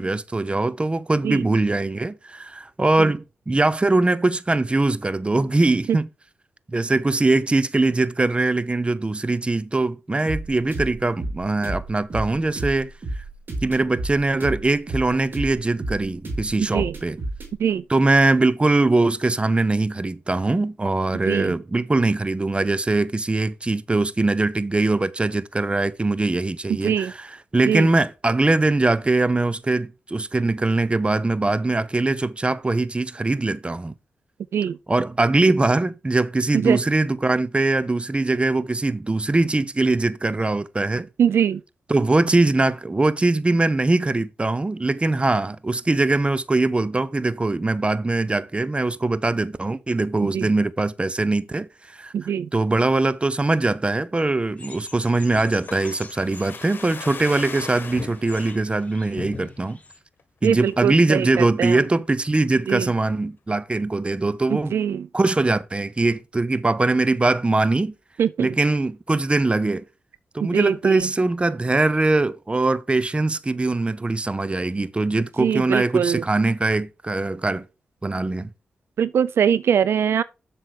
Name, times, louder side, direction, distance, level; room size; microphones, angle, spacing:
voice 1, 0.0-6.1 6.7-12.9 13.6-17.2 17.9-33.9 34.9-41.1 41.9-59.8 60.4-64.7 65.1-67.9 68.4-69.8 70.3-77.7 78.0-78.5, right 2 dB, 25° right, 0.8 m, -22 dB
sound 1, 10.2-17.5, right 1 dB, 55° right, 4.3 m, -31 dB
voice 2, 41.2-41.6 50.3-50.5 52.1-52.5 60.4-61.8 62.7-62.9 64.5-65.1 68.2-68.5 70.4-71.1 75.4-76.2 79.0-80.2, right 8 dB, 80° right, 0.4 m, -22 dB
Howler Monkeys and Birds in Costa Rica at Dawn, 54.6-60.0, left 3 dB, 35° left, 2.4 m, -46 dB
sound 2, 55.3-58.6 59.2-59.8 60.2-60.3 60.5-60.9 61.3-61.7 62.1-62.8 63.1-63.2, left 5 dB, 60° left, 1.8 m, -38 dB
7.7 x 6.0 x 4.9 m
cardioid pair, 50°, 4 cm